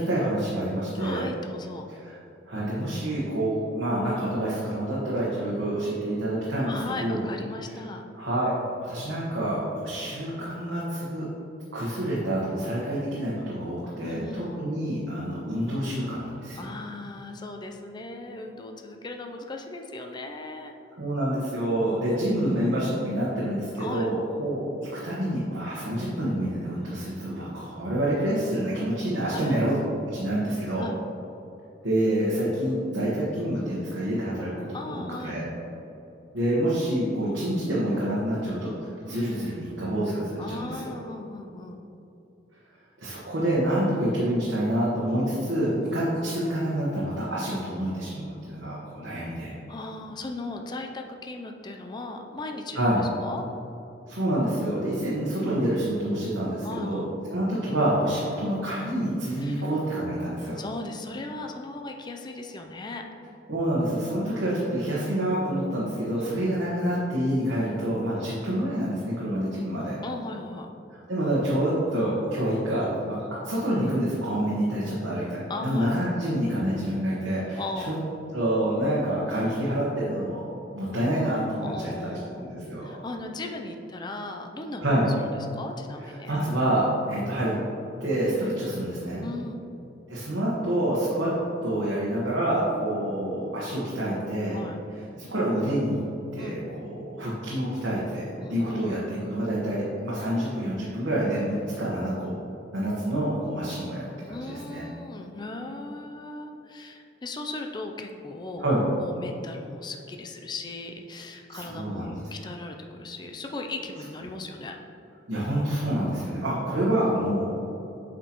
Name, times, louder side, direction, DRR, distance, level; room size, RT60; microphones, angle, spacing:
voice 1, 0.0-1.3 1.9-2.1 2.5-7.2 7.7-7.8 8.1-8.5 8.8-11.3 11.7-16.7 21.0-24.6 24.9-29.7 30.1-30.9 31.8-35.5 36.3-40.9 43.0-49.6 52.7-53.0 54.1-57.0 57.3-60.6 63.5-69.9 70.9-73.2 73.4-77.9 78.3-80.5 80.7-82.9 84.8-85.1 86.3-87.5 88.0-89.3 90.1-91.3 91.6-94.6 95.2-96.0 96.3-102.3 102.7-104.9 108.6-108.8 111.5-112.1 115.3-117.5, right 1 dB, 85° right, -8 dB, 1.3 m, -27 dB
voice 2, 0.9-1.9 6.7-8.0 14.0-14.6 16.6-20.7 23.8-24.1 29.3-29.6 30.8-31.0 34.7-35.5 40.4-41.8 45.8-46.0 49.7-53.5 56.6-57.1 59.4-59.7 60.6-63.0 66.1-66.4 68.1-68.3 70.0-70.7 75.5-75.9 77.5-78.0 81.6-82.5 82.8-84.9 85.2-85.3 85.5-86.4 89.2-89.6 94.5-94.8 96.3-96.6 98.4-98.6 104.3-108.6 109.0-114.8, left 2 dB, 25° left, 3 dB, 0.4 m, -37 dB
7.9 x 5.0 x 3.0 m, 2.9 s
head